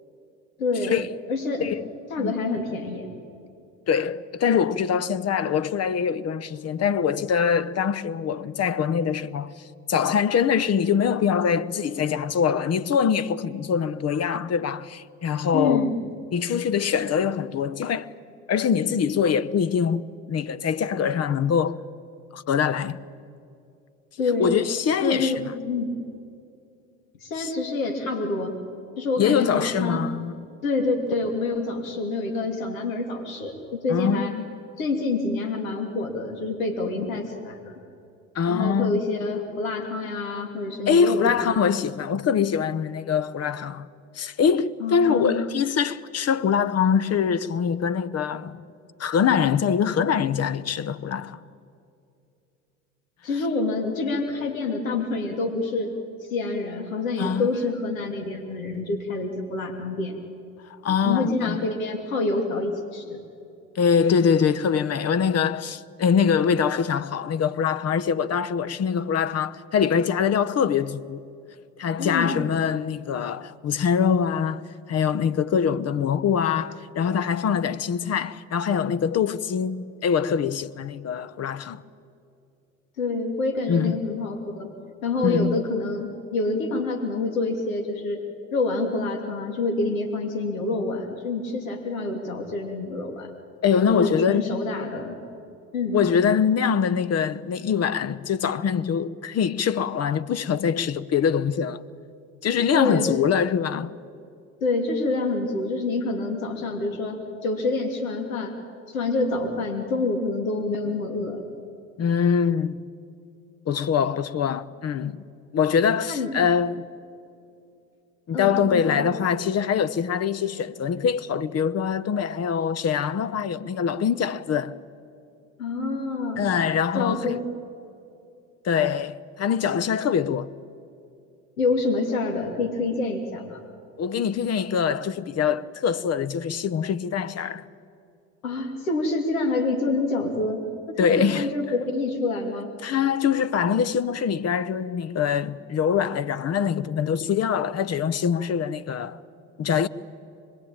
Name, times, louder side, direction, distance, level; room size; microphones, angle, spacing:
voice 1, 0.6-1.0 1.3-1.7 2.1-3.1 15.5-16.0 24.2-24.6 25.0-26.0 27.2-28.6 29.0-30.0 30.6-34.3 34.8-37.8 38.5-41.7 44.8-45.5 53.2-55.9 56.3-60.2 60.9-63.2 72.0-72.4 83.0-84.7 85.0-88.2 88.5-93.3 93.9-95.2 95.7-96.0 102.7-103.2 104.6-108.6 108.9-111.4 116.0-116.3 118.3-119.1 125.6-126.5 126.9-127.5 131.6-133.6 138.4-142.7, left 3 dB, 90° left, 2.8 m, -27 dB
voice 2, 3.9-9.5 9.9-15.9 16.3-18.1 18.5-21.8 22.3-23.1 24.4-25.3 27.4-27.5 29.2-30.3 33.9-34.5 38.3-39.0 40.9-43.9 44.1-48.7 49.0-51.4 57.2-57.5 60.8-61.6 63.7-71.2 71.8-81.8 83.7-84.0 85.2-85.5 93.6-94.6 95.9-101.8 102.4-103.9 112.0-112.8 113.7-115.2 115.5-116.9 118.3-124.7 126.4-127.3 128.6-130.5 134.0-137.7 141.0-141.5 142.8-149.2 149.6-149.9, left 7 dB, 40° left, 1.0 m, -23 dB
26.0 x 21.0 x 8.9 m
hypercardioid pair, 80°, 40 cm